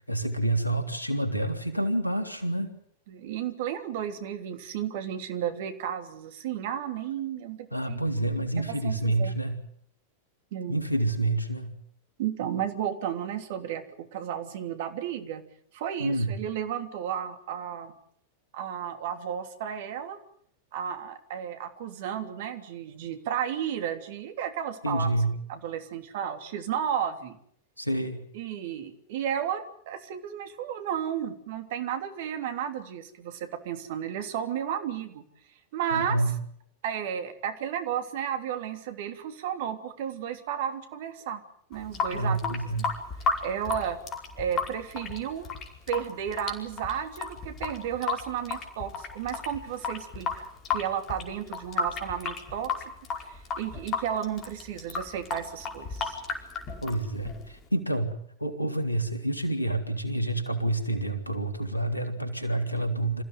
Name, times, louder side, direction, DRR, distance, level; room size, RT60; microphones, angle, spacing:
voice 1, 0.1-2.7 7.7-9.6 10.7-11.8 16.0-16.3 24.8-25.3 27.8-28.2 35.9-36.3 42.1-42.8 56.8-63.2, right 1 dB, 85° left, 7 dB, 3.2 m, -28 dB
voice 2, 3.1-7.6 7.9-8.0 8.8-9.3 10.5-10.8 12.2-15.4 15.7-17.9 18.5-20.2 20.7-25.1 25.5-27.4 28.3-35.2 35.7-36.2 36.8-41.4 41.7-42.8 43.4-44.0 44.4-45.5 45.9-52.9 53.2-56.2, right 9 dB, 55° right, 7 dB, 3.2 m, -33 dB
Water tap faucet / Sink (filling or washing) / Drip, 41.7-57.7, left 5 dB, 30° left, 5.0 m, -34 dB
27.0 x 15.5 x 9.3 m, 0.67 s
figure-of-eight pair, 90°, 0 cm